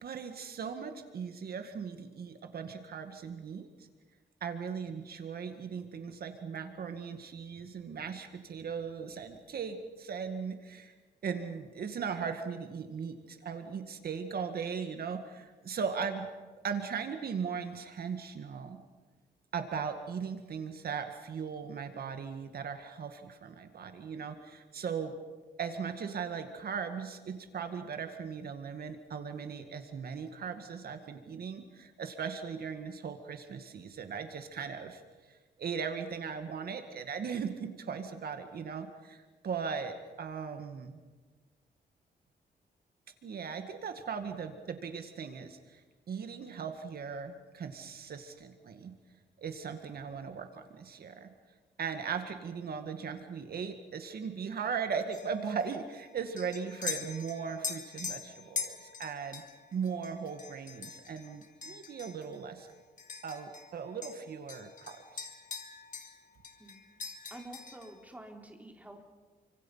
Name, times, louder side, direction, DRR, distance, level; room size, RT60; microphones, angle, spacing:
voice 1, 0.0-3.9 4.4-10.9 11.2-16.3 16.6-18.8 19.5-25.2 25.6-35.0 35.3-41.0 43.2-48.9 49.4-51.3 51.8-59.4 59.7-62.7 63.2-65.3, right 6 dB, 65° right, 6 dB, 2.0 m, -38 dB
sound 1, 55.1-63.7 64.0-66.2 66.4-67.9, left 5 dB, 50° left, 2.8 m, -43 dB
voice 2, 67.3-69.1, right 1 dB, 10° right, 2 dB, 3.6 m, -48 dB
30.0 x 25.0 x 5.7 m, 1.3 s
wide cardioid pair, 125°, 17 cm